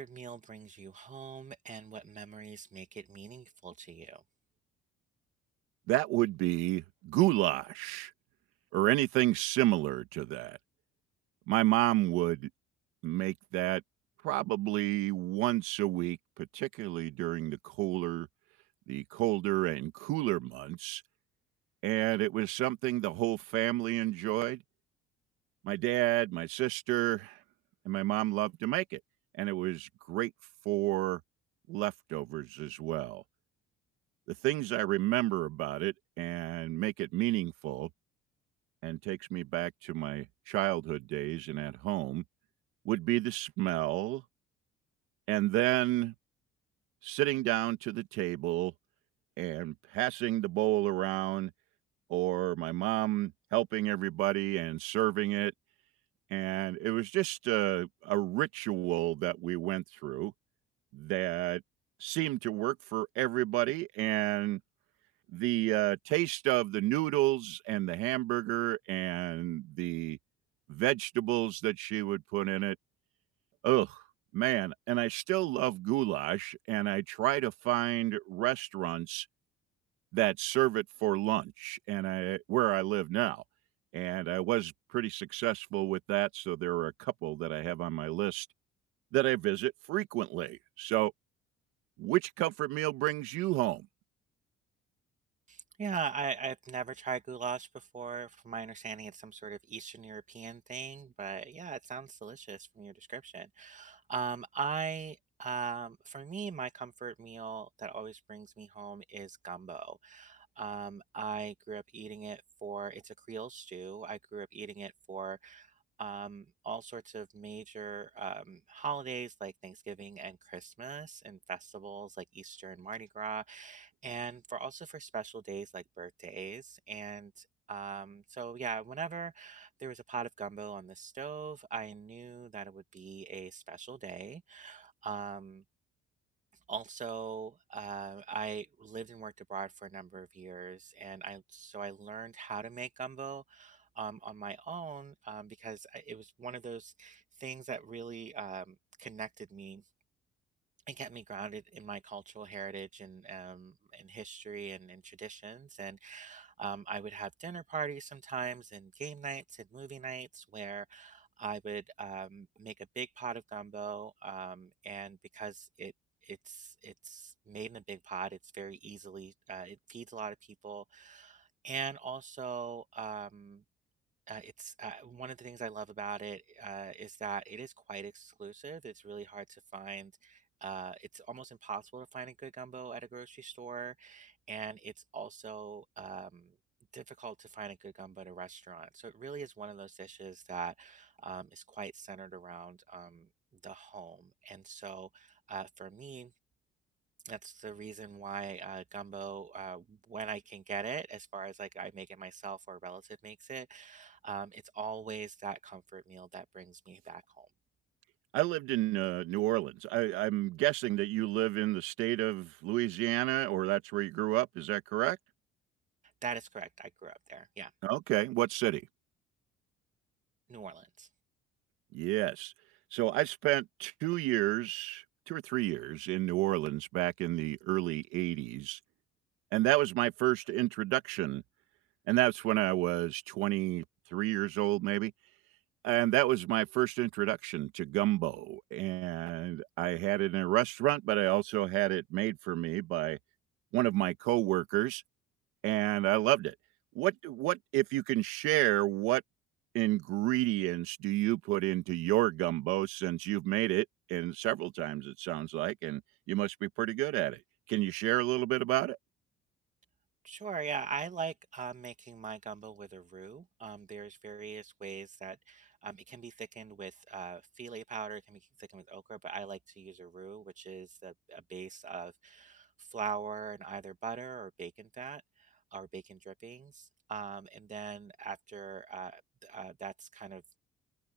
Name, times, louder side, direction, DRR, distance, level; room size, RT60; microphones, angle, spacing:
voice 1, 0.0-4.2 95.5-115.7 116.0-135.6 136.7-149.8 150.9-165.9 166.2-170.4 170.6-173.6 174.3-186.5 186.9-193.3 193.6-196.3 197.2-207.5 216.2-217.7 220.5-221.1 260.2-280.4, right 6 dB, 35° right, 2.5 m, -42 dB
voice 2, 5.9-8.1 8.7-10.6 11.5-12.5 13.0-13.8 14.2-18.3 18.9-21.0 21.8-24.6 25.6-27.4 27.8-29.0 29.4-30.3 30.6-31.2 31.7-33.2 34.4-37.9 38.8-42.2 42.8-44.2 45.3-46.1 47.0-48.7 49.4-51.5 52.1-55.5 56.3-60.3 60.9-61.6 62.0-64.6 65.3-70.2 70.7-72.8 73.6-74.0 74.3-79.2 80.1-83.4 83.9-88.5 89.1-91.1 92.0-93.8 208.3-215.2 217.8-218.8 221.9-222.5 222.9-228.8 229.5-231.4 232.1-233.8 234.1-235.1 235.8-243.2 243.7-245.0 245.6-246.5 246.9-249.2 249.7-256.0 256.3-257.4 257.7-259.0, right 18 dB, 85° right, 2.5 m, -30 dB
open air
supercardioid pair, 80°, 21 cm